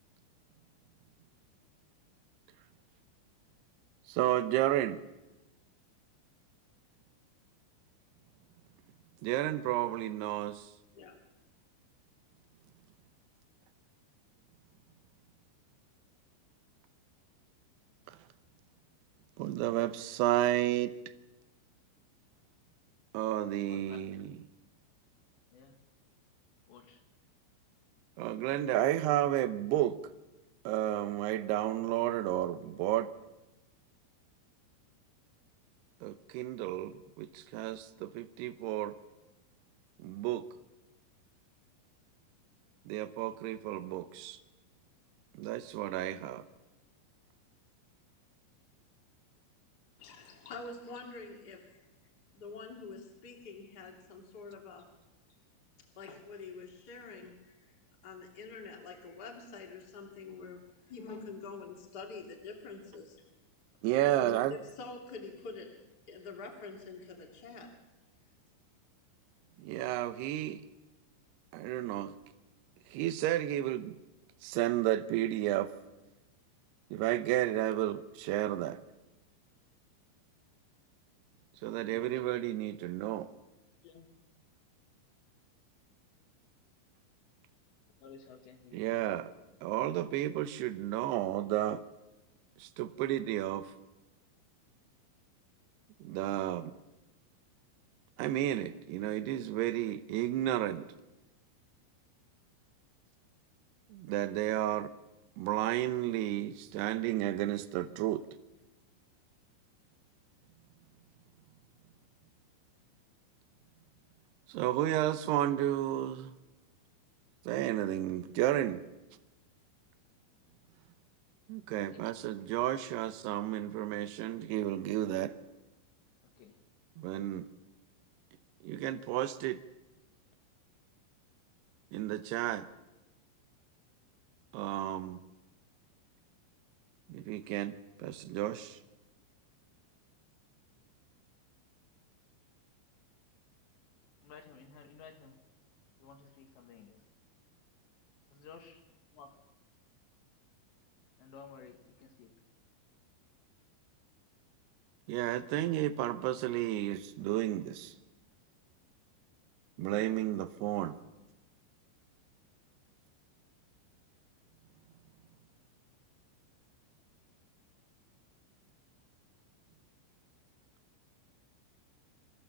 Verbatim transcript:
So, Jared, Jared probably knows. Yeah. Put the website or the. Yeah. What? Uh, Glenda, I have a book um, I downloaded or bought a Kindle which has the fifty-four book, the apocryphal books. That's what I have. I was wondering if the one who was speaking had some sort of a, like what he was sharing on the internet, like a website or something where people can go and study the differences. Yeah. So if so, could he put it, the reference into the chat? Yeah, he, I don't know, he said he will send that P D F. If I get it, I will share that. So that everybody need to know. Yeah, all the people should know the stupidity of the, I mean it, you know, it is very ignorant that they are blindly standing against the truth. So who else want to say anything? Jaren? Okay, Pastor Josh has some information. He will give that. Okay. When you can post it in the chat. Um, if you can, Pastor Josh. Invite him, invite him. You want to speak something? Pastor Josh, come up. And don't worry, you can speak. Yeah, I think he purposely is doing this. Blaming the phone.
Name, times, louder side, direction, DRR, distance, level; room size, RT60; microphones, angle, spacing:
voice 1, 4.1-5.0 9.2-10.7 18.1-18.2 19.4-20.9 23.1-24.4 28.2-30.0 30.6-33.1 36.0-39.0 40.0-40.4 42.9-44.4 45.4-46.4 63.8-64.5 69.6-70.6 71.5-72.1 72.9-74.0 74.4-75.7 76.9-78.8 81.6-83.3 88.7-89.3 89.6-91.8 92.6-93.7 96.0-96.7 98.2-100.9 103.9-104.9 105.4-108.2 114.5-116.3 117.5-118.8 121.5-125.3 127.0-127.5 128.6-129.6 131.9-132.7 134.5-135.2 137.1-138.8 155.1-157.9 159.8-161.0, right 13 dB, 80° right, 12 dB, 2.5 m, -32 dB
voice 2, 26.7-27.0 81.7-82.0 83.8-84.1 88.0-88.8 121.9-122.0 126.4-126.6 144.2-145.4 146.0-147.0 148.3-148.8 149.1-149.3 151.2-152.3, left 6 dB, 70° left, 5 dB, 3.7 m, -54 dB
voice 3, 50.0-51.8 52.3-54.9 56.0-57.7 58.0-63.2 64.1-65.8 66.1-67.7, left 4 dB, 25° left, 1 dB, 2.3 m, -46 dB
25.0 x 15.0 x 7.2 m, 1.1 s
omnidirectional pair, 5.7 m